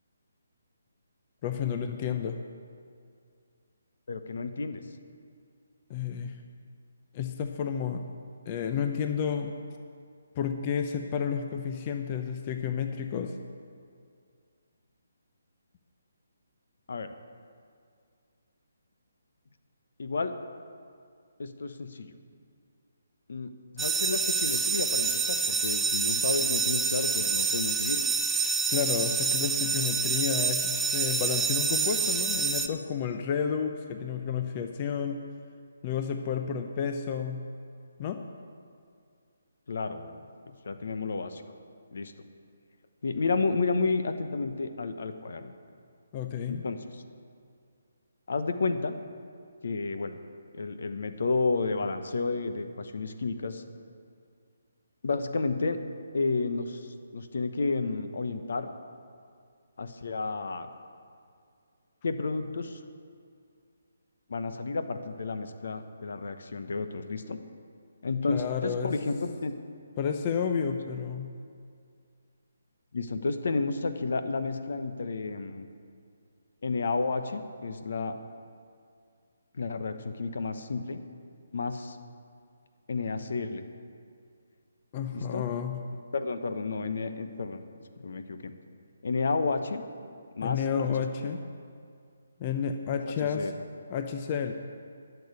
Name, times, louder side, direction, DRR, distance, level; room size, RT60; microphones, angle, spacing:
voice 1, 1.4-2.4 5.9-6.4 7.1-8.1 8.5-9.5 10.4-13.3 28.7-35.2 35.8-37.4 38.0-38.2 46.1-46.6 68.3-68.9 70.0-71.3 84.9-85.8 90.4-91.4 92.4-93.5 93.9-94.5, left 7 dB, 30° left, 6 dB, 0.7 m, -31 dB
voice 2, 4.1-4.8 16.9-17.1 20.0-20.3 21.4-22.2 23.3-28.0 39.7-40.2 40.6-41.4 41.9-42.1 43.0-45.5 46.5-47.0 48.3-48.9 49.6-50.2 50.5-53.6 55.0-55.8 56.1-58.7 59.8-60.7 62.0-62.8 64.3-67.4 68.0-69.5 72.9-75.7 76.6-78.1 79.5-81.0 81.5-82.0 82.9-83.6 85.1-85.4 86.1-87.6 88.0-88.5 89.0-89.8 90.3-90.9 91.2-91.3 93.0-93.5, left 3 dB, 65° left, 9 dB, 1.0 m, -31 dB
sound 1, 23.8-32.7, right 5 dB, 5° right, 0.5 m, -27 dB
12.0 x 7.0 x 8.2 m, 2.3 s
figure-of-eight pair, 150°, 0 cm